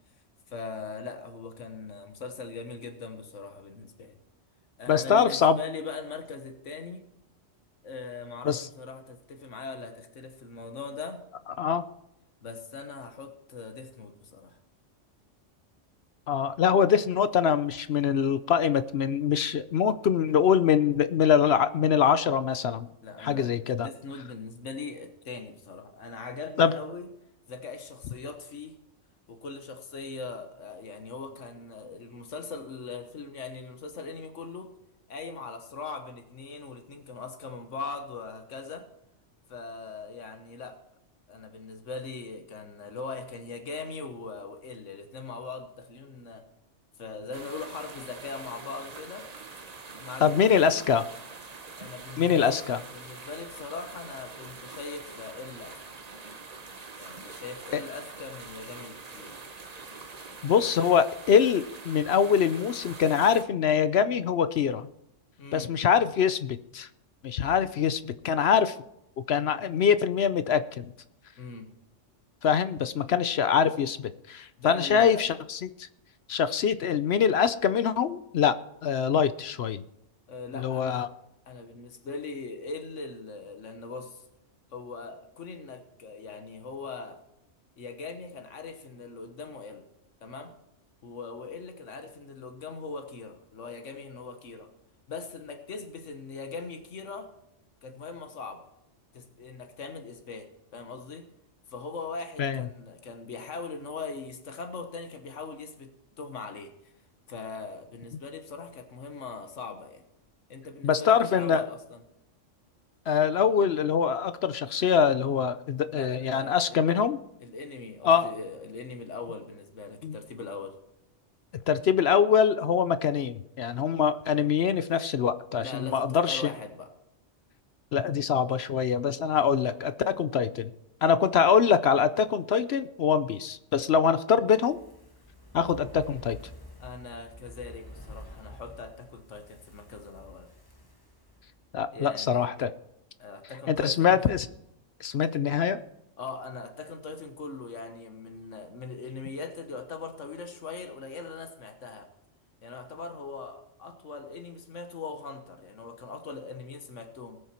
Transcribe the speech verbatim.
فلا هو كان مسلسل جميل جدا بصراحة بالنسبة لي. بس انا تعرف بالنسبة صعب. لي بقى المركز التاني، آه، معرفش بس بصراحة تتفق معايا ولا هتختلف في الموضوع ده، اه بس انا هحط ديث نوت بصراحة. اه لا، هو ديث نوت انا مش من القائمة، من مش ممكن نقول من من الع- من العشرة مثلا، لا حاجة انا زي كده. ديث نوت بالنسبة لي التاني بصراحة، انا عجبني طب قوي ذكاء الشخصيات فيه، وكل شخصية آه، يعني هو كان المسلسل الفيلم يعني المسلسل الانمي كله قايم على صراع بين اتنين، والاتنين كانوا اذكى من بعض وهكذا. فيعني لا، انا بالنسبة لي كان اللي هو كان ياجامي و- وإل الاتنين مع بعض داخلين فزي ما بيقولوا حرب ذكاء مع بعض كده، ما طب مين عجبنيش قوي. الأذكى؟ انا مين بالنسبه لي الأذكى؟ بالنسبه لي بصراحه انا كنت شايف الا يعني شايف الا اذكى من جامد كتير. بص، هو ال من اول الموسم كان عارف ان ياجامي هو كيرا، بس امم. مش عارف يثبت. مش عارف يثبت، كان عارف وكان مية في المية متأكد. امم. فاهم؟ بس ما كانش عارف يثبت. فانا لا شايف هي شخصية شخصية مين الأذكى منهم؟ لا، آه لايت شوية. آه اللي لا هو انا انا بالنسبه لي ايه اللي اللي- لان بص، هو كون انك يعني هو ياجامي كان عارف ان اللي قدامه ال تمام، و- والا كان عارف ان اللي قدامه هو كيرا، اللي هو ياجامي ان هو كيرا، بس انك تثبت ان ياجامي كيرا كانت مهمة صعبة، تس... انك تعمل اثبات، فاهم قصدي؟ فهو واحد فاهم. كان كان بيحاول ان هو يستخبى، والتاني كان بيحاول يثبت تهمة عليه. فبالنسبة لي بصراحة كانت مهمة صعبة يعني. انت بس بالنسبة لك مين تعرف الاول ان اصلا؟ آه الاول اللي هو اكتر شخصية اللي هو آه لا يعني لا اذكى ال... منهم. الانمي قصدي، اه الانمي الاول بالنسبة لك الترتيب الاول. الترتيب الاول هو مكانين، يعني هما انميين في نفس الوقت لا عشان ما لازم تختار اقدرش. واحد بقى. لا دي صعبة شوية، بس انا هقول لك اتاك اون تايتن. انا كنت هقول لك على اتاك اون تايتن وون بيس، بس لو هنختار بينهم هاخد اتاك اون تايتن. انا كذلك بصراحة، انا احط اتاك اون تايتن في المركز الاول لا لا يعني. صراحة. اتاك اون انت تايتن. سمعت سمعت النهاية؟ اه انا اتاك اون تايتن كله يعني من من الانميات اللي يعتبر طويله شويه القليله اللي انا سمعتها، يعني يعتبر هو اطول انمي سمعته هو هانتر، يعني هو كان اطول الانميين سمعتهم.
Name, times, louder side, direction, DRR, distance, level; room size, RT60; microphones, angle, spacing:
voice 1, 0.5-4.2 4.8-7.0 7.8-11.2 12.4-14.6 23.0-27.1 27.5-28.7 29.3-34.7 35.1-38.9 39.5-40.8 41.3-46.4 47.0-49.3 49.9-50.7 51.8-52.7 52.9-55.8 57.0-59.4 65.4-65.7 71.4-71.7 74.6-75.2 80.3-81.1 81.5-84.2 84.7-87.2 87.8-89.8 90.2-90.5 91.0-94.7 95.1-97.3 97.8-98.7 99.1-101.2 101.7-105.9 106.2-106.7 107.3-110.0 110.5-112.0 115.9-116.8 117.4-120.7 125.6-126.9 136.8-140.5 141.9-142.5 143.2-144.2 146.2-152.1 152.6-157.4, left 4 dB, 80° left, 6 dB, 1.6 m, -40 dB
voice 2, 4.9-5.6 8.4-8.7 11.6-11.8 16.3-22.9 23.2-23.9 26.6-26.7 50.2-51.0 52.2-52.8 57.7-57.8 60.4-64.9 65.5-66.9 67.2-68.8 69.3-70.9 72.4-75.9 76.3-78.5 78.8-79.8 80.5-81.1 102.4-102.6 110.8-111.7 113.1-117.2 118.0-118.3 120.0-120.1 121.7-126.5 127.9-130.7 131.0-134.8 135.5-136.4 141.7-142.7 143.7-144.5 145.0-145.8, left 7 dB, 65° left, 13 dB, 0.8 m, -24 dB
sound 1, 47.3-63.4, right 4 dB, 35° right, 1.0 m, -44 dB
Fire, 134.5-141.8 142.1-142.2, left 1 dB, 20° left, 1.4 m, -49 dB
19.5 x 6.6 x 4.4 m, 0.83 s
omnidirectional pair, 1.3 m